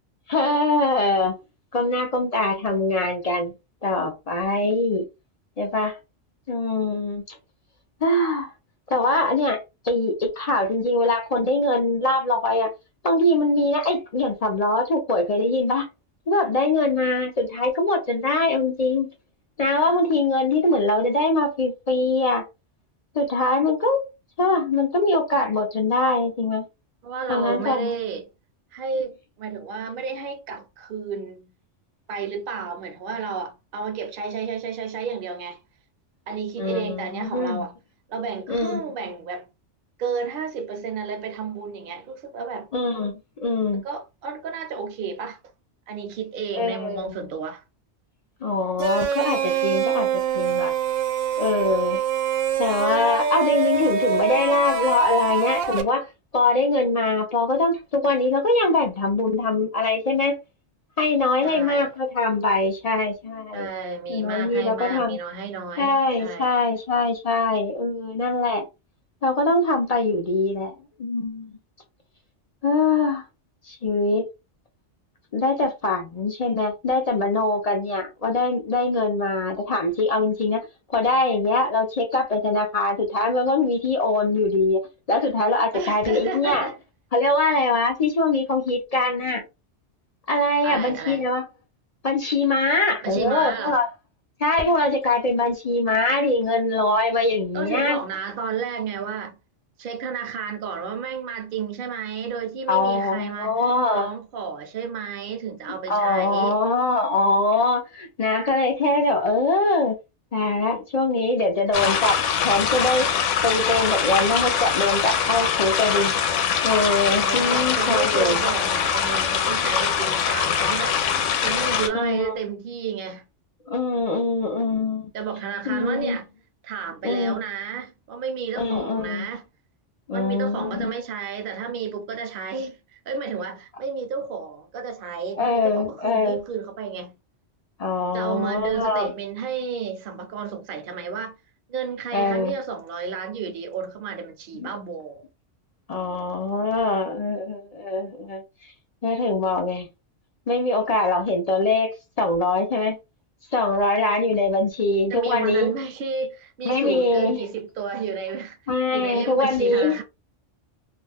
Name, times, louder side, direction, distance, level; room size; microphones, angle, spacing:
voice 1, 0.3-1.3 1.7-3.5 3.8-5.1 5.6-6.0 6.5-7.4 8.0-8.5 8.9-9.6 9.8-12.7 13.0-15.9 16.3-19.1 19.6-22.4 23.1-24.0 24.4-26.7 27.3-28.0 36.6-37.7 38.5-38.9 42.7-43.8 46.5-47.2 48.4-50.7 51.4-52.0 52.6-56.1 56.3-60.4 61.0-63.7 64.1-65.2 65.8-68.7 69.2-71.5 72.6-73.2 73.7-74.3 75.3-80.6 80.9-86.7 87.1-89.4 90.3-91.5 92.0-93.9 94.4-98.0 102.7-104.1 105.9-109.9 110.3-116.2 116.6-118.4 121.9-122.4 123.7-125.1 125.7-126.2 127.0-127.4 128.6-129.3 130.1-130.9 135.4-136.4 137.8-139.1 142.1-142.6 144.6-144.7 145.9-148.4 149.0-149.9 150.5-153.0 153.5-155.7 156.7-157.4 158.7-160.0, left 2 dB, 50° left, 0.5 m, -22 dB
voice 2, 27.0-28.3 28.7-31.5 32.1-35.6 36.3-37.7 38.1-39.5 40.0-42.7 43.8-45.4 45.9-47.6 61.4-61.9 63.5-66.5 85.7-86.8 90.6-91.2 93.0-93.8 97.5-99.4 99.8-106.6 117.1-123.3 125.1-126.3 126.6-129.4 130.1-137.1 138.1-141.4 141.7-145.2 155.1-158.6 158.9-160.0, right 6 dB, 55° right, 0.7 m, -31 dB
sound 1, 48.8-55.8, right 8 dB, 90° right, 0.9 m, -24 dB
sound 2, 111.7-121.9, left 7 dB, 85° left, 0.9 m, -23 dB
2.4 x 2.2 x 3.3 m
omnidirectional pair, 1.2 m